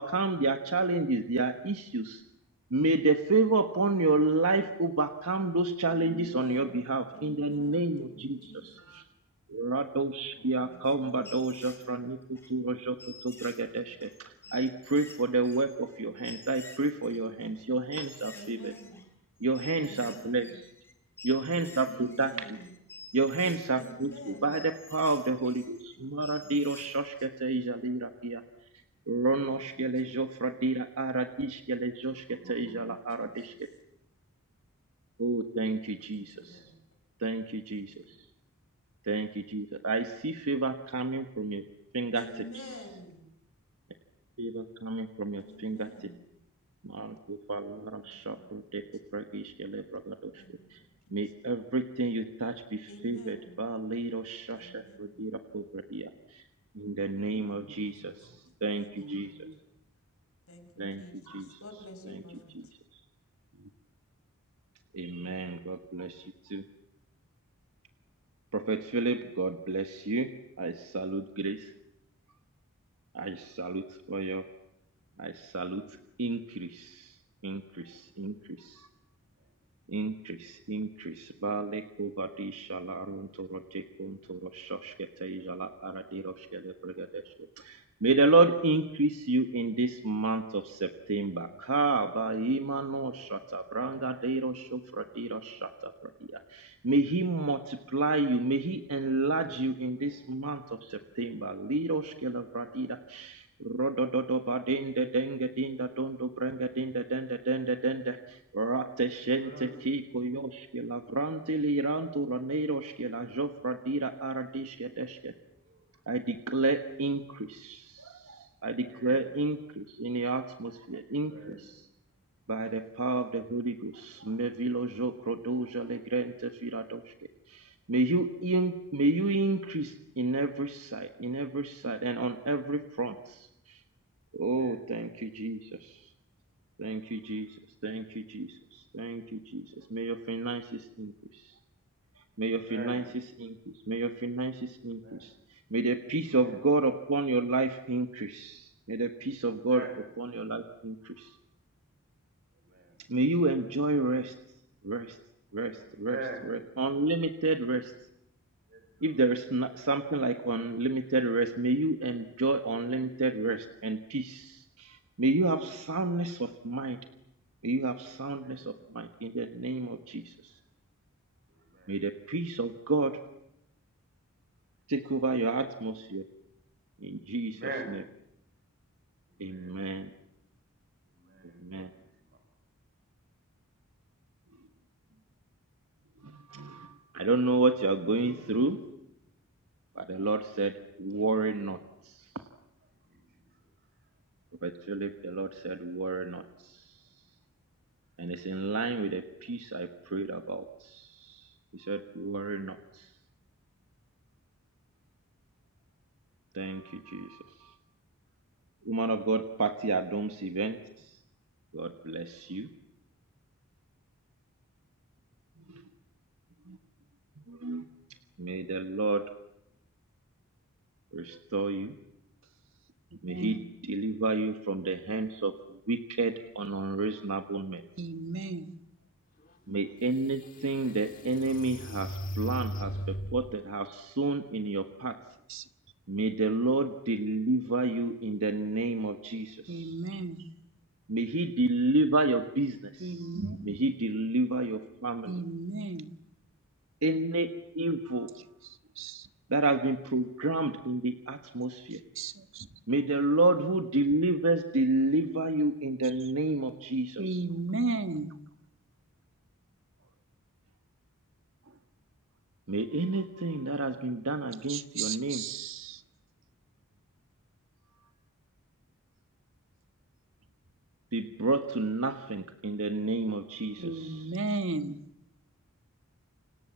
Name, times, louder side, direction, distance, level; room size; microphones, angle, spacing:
voice 1, 0.0-2.2 2.7-9.0 9.5-13.0 13.2-18.7 19.4-20.5 21.2-22.5 23.1-28.4 29.1-33.5 35.2-36.6 37.2-38.2 39.0-41.6 41.9-42.2 44.4-45.9 46.8-48.8 49.1-50.4 50.7-50.8 51.1-56.4 56.7-59.5 60.8-61.6 64.9-66.6 68.5-70.3 70.6-71.7 73.1-74.4 75.2-75.8 76.2-77.2 77.4-78.9 79.9-115.3 116.1-121.8 122.5-127.1 127.5-133.8 134.3-136.1 136.8-141.6 142.4-143.6 143.9-149.9 150.2-151.4 153.1-154.3 154.8-155.2 155.5-156.2 156.4-157.9 159.0-167.0 167.6-170.5 171.9-173.1 174.9-176.2 177.0-177.6 177.9-178.0 179.4-180.1 181.6-181.9 186.2-188.8 189.9-191.8 192.0-192.4 194.6-197.0 198.2-203.1 206.5-207.7 208.8-211.2 211.7-212.7 215.7-215.8 216.7-216.8 217.5-217.8 218.4-219.2 221.1-221.9 223.2-227.8 229.7-235.1 236.1-239.9 241.1-243.4 243.6-245.3 247.0-247.5 247.7-248.3 249.5-252.0 252.9-257.2 262.7-265.4 271.1-274.2, right 2 dB, 90° right, 1.5 m, -30 dB
voice 2, 5.9-6.9 7.1-8.9 10.3-11.8 13.7-13.9 14.5-14.6 16.0-16.5 17.0-17.8 18.3-19.0 19.8-20.6 21.8-22.7 23.7-24.5 26.0-26.6 29.2-29.4 29.8-30.0 32.7-32.8 33.1-33.5 36.1-36.7 37.7-37.9 42.1-43.3 45.3-46.3 48.0-48.8 50.4-50.8 52.8-53.6 54.6-55.3 57.3-59.5 60.5-62.7, equal, 75° left, 6.3 m, -49 dB
sound 1, 10.7-12.5 13.0-19.0 19.4-20.9 21.2-27.0, left 4 dB, 10° left, 3.9 m, -49 dB
voice 3, 92.9-93.3 94.1-94.3 99.9-100.2 101.2-101.3 102.6-102.9 109.4-109.7 115.7-115.8 118.9-119.2 121.1-121.6 134.6-134.8 142.5-143.0 145.0-145.3 146.3-146.6 149.5-150.0 152.6-153.0 155.7-156.5 158.7-159.1 168.4-168.7 171.5-172.0 177.3-178.0 179.3-179.8 181.1-182.1 193.1-193.5, right 3 dB, 45° right, 5.9 m, -44 dB
voice 4, 223.1-223.6 228.0-228.7 235.5-235.7 239.7-240.4 243.0-243.8 245.3-246.1 249.0-249.3 252.1-252.7 257.2-258.3 264.7-266.0 273.8-275.0, right 3 dB, 60° right, 1.5 m, -34 dB
sound 2, 229.8-229.9 230.4-233.5, equal, 40° left, 1.8 m, -37 dB
29.5 x 26.0 x 7.4 m
head